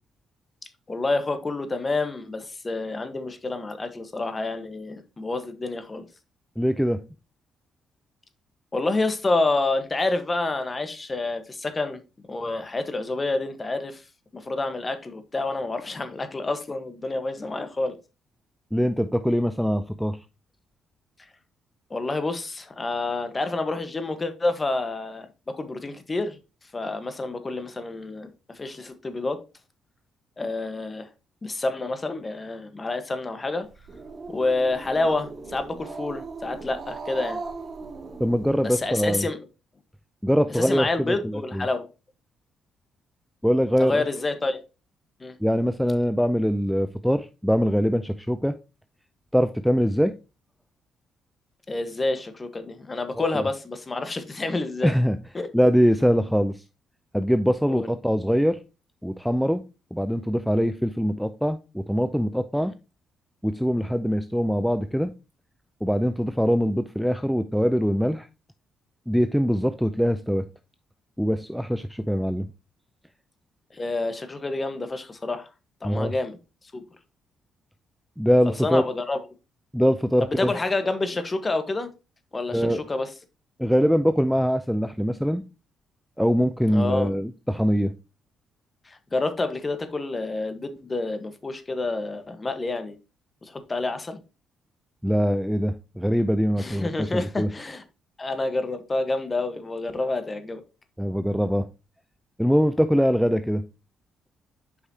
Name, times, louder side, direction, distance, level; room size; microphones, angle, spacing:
voice 1, 0.9-6.0 8.7-12.0 12.3-14.0 14.3-18.0 21.9-26.4 26.7-29.4 30.4-31.1 31.4-33.7 34.3-37.4 38.6-39.4 40.5-41.9 43.8-44.6 45.2-45.3 51.7-54.9 55.3-55.5 57.7-57.9 73.7-75.5 75.8-76.4 76.7-76.8 78.4-79.2 80.4-81.9 82.3-83.1 86.7-87.1 88.8-93.0 93.4-94.2 96.6-97.8 98.2-100.6, left 2 dB, 25° left, 1.3 m, -28 dB
voice 2, 6.6-7.0 18.7-20.2 38.2-39.3 40.2-41.7 43.4-44.0 45.4-48.5 49.3-50.1 53.2-53.5 54.8-55.2 55.5-56.6 57.1-58.6 59.0-59.6 59.9-62.7 63.4-65.1 65.8-68.3 69.1-70.4 71.2-72.5 75.8-76.1 78.2-78.8 79.7-80.5 82.5-82.8 83.6-85.4 86.2-87.9 95.0-97.5 101.0-101.7 102.4-103.6, equal, ahead, 0.5 m, -23 dB
Growling, 33.7-39.0, right 3 dB, 45° right, 1.9 m, -38 dB
8.2 x 5.5 x 2.9 m
cardioid pair, 90°, 0 cm